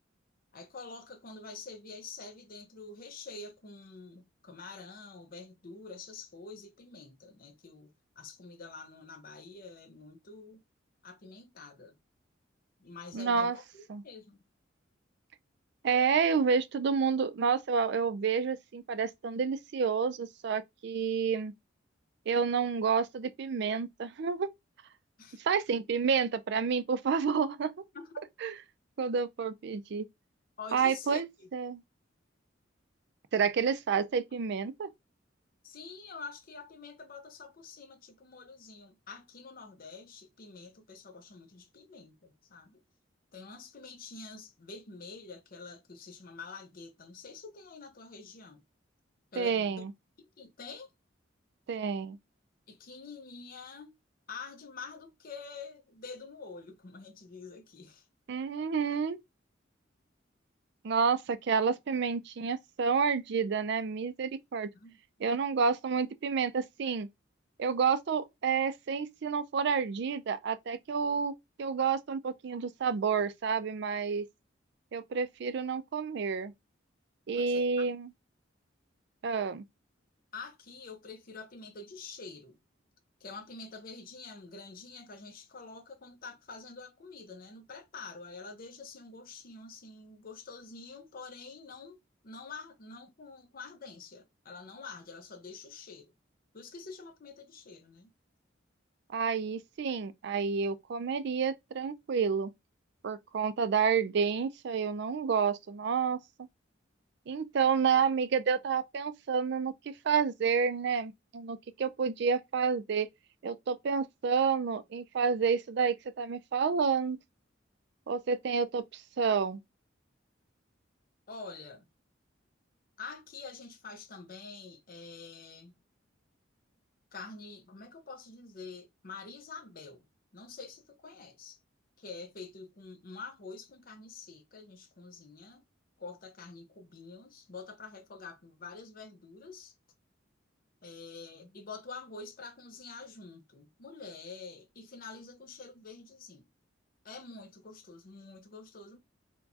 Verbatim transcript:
Aí coloca, quando vai servir, aí serve dentro, recheia com camarão, verdura, essas coisas, e pimenta, né? Que o, as comidas lá no, na Bahia é muito apimentada. Mas é Nossa. mesmo. É, eu vejo todo mundo... Nossa, eu, eu vejo assim, parece tão delicioso, só que eu não gosto de pimenta. Faz sem pimenta pra mim, por favor. Quando eu for pedir. Pode Ai, ser. Pois é. Será que eles fazem pimenta? Sim, eu acho que a pimenta bota só por cima, tipo um molhozinho. Aqui no Nordeste, pimenta, o pessoal gosta muito de pimenta, sabe? Tem umas pimentinhas vermelhas, aquela que se chama malagueta. Não sei se tem aí na tua região. Tem. É... Tem? Tem. Pequenininha, arde mais do que dedo no olho, como a gente diz aqui. Uhum. Nossa, aquelas pimentinhas são ardidas, né? Misericórdia. Eu não gosto muito de pimenta, assim. Eu gosto, é, sem, se não for ardida, até que eu, que eu gosto um pouquinho do sabor, sabe? Mas eu prefiro não comer. E... Ah, Aqui eu prefiro a pimenta de cheiro, que é uma pimenta verdinha, grandinha, que a gente coloca quando tá fazendo a comida, né? No preparo. Aí ela deixa assim um gostinho assim, gostosinho, porém não, não, ar- não com, com ardência. Ela não arde, ela só deixa o cheiro. Por isso que se chama pimenta de cheiro, né? aí sim, aí eu comeria tranquilo. Por conta da ardência, eu não gosto. Nossa. Então, né, amiga, eu tava pensando no que fazer, né? No que que eu podia fazer. Eu tô pensando em fazer isso daí que você tá me falando. Ou você tem outra opção? Olha, aqui a gente faz também é, carne, como é que eu posso dizer? Maria Isabel. Não sei se tu conhece. Que é feito com um arroz com carne seca, a gente cozinha, corta a carne em cubinhos, bota para refogar com várias verduras é, e bota o arroz para cozinhar junto. Mulher, e finaliza com cheiro verdezinho. É muito gostoso, muito gostoso.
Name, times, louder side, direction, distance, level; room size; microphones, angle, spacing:
voice 1, 0.5-7.9 8.2-10.6 11.0-12.0 12.8-14.4 25.2-25.4 27.9-28.2 30.6-31.5 35.6-42.8 43.3-48.6 49.3-49.8 50.2-50.9 52.7-53.9 54.3-58.1 58.6-58.7 64.7-65.0 77.3-77.7 80.3-82.6 83.2-92.0 92.2-96.1 96.5-98.1 121.3-121.9 123.0-125.7 127.1-130.1 130.3-131.6 132.0-135.6 136.0-139.7 140.8-146.4 147.0-149.0, left 4 dB, 50° left, 0.7 m, -47 dB
voice 2, 13.1-13.5 13.9-14.0 15.8-21.5 22.3-24.5 25.4-27.7 28.4-28.5 29.0-30.0 30.7-31.3 31.5-31.8 33.3-34.9 49.4-49.9 51.7-52.2 58.3-59.2 60.8-64.7 65.2-67.1 67.6-71.3 71.6-74.2 74.9-76.5 77.3-78.1 79.2-79.6 99.1-102.5 103.0-106.2 107.3-109.7 110.0-113.1 113.4-117.2 118.1-119.6, right 6 dB, 60° right, 0.4 m, -29 dB
4.4 x 2.2 x 2.7 m
head